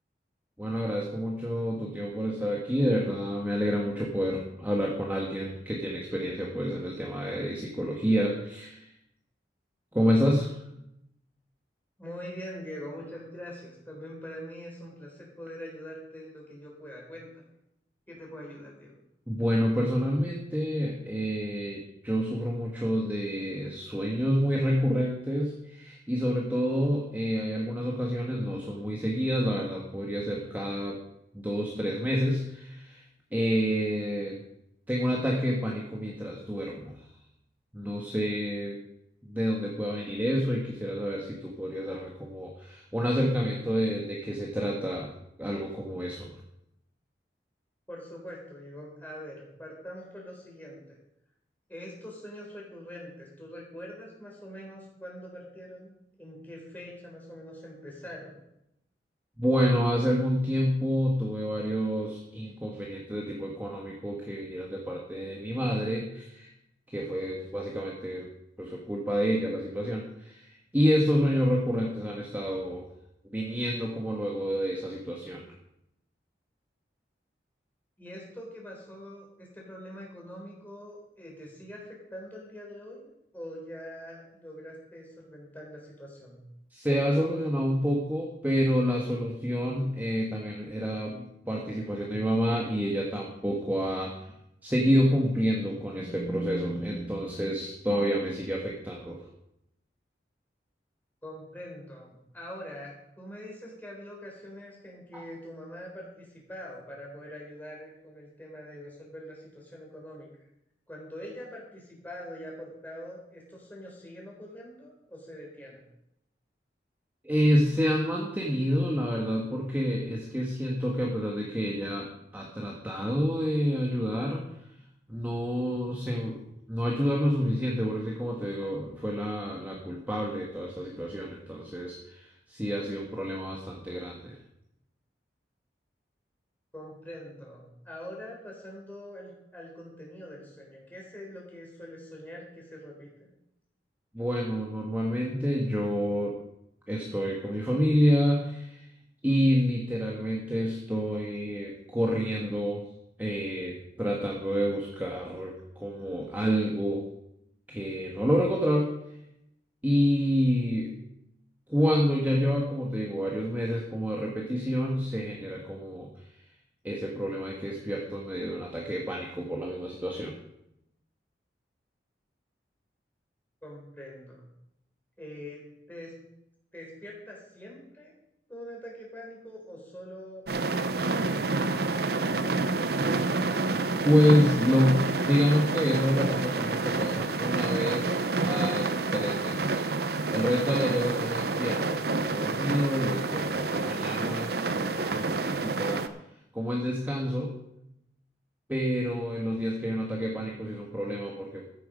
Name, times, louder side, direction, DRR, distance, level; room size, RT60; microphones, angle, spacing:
voice 1, 0.6-8.8 9.9-10.5 19.3-31.0 31.3-33.0 33.3-34.4 34.9-37.0 37.7-38.8 39.2-45.1 45.4-46.3 59.4-66.5 66.9-68.3 68.6-72.9 73.2-75.4 86.7-94.3 94.6-99.2 105.1-105.2 117.2-124.4 125.1-126.4 126.7-134.3 144.1-146.3 146.9-148.9 149.2-152.8 153.2-157.0 157.7-158.9 159.8-160.9 161.7-166.1 166.8-170.3 184.0-188.9 189.1-189.9 190.3-196.0 196.5-197.5 198.7-201.7, equal, 10° right, -2 dB, 1.4 m, -28 dB
voice 2, 12.0-17.4 18.1-19.0 47.9-51.0 51.7-58.4 78.0-86.4 101.2-110.3 110.9-115.8 136.7-143.3 173.6-174.4 175.2-175.6 175.9-176.1 176.7-178.1 178.5-183.6, equal, 10° left, -2 dB, 3.9 m, -44 dB
sound 1, 180.5-196.1, right 3 dB, 60° right, 0.8 m, -28 dB
14.5 x 9.0 x 5.2 m, 0.81 s
head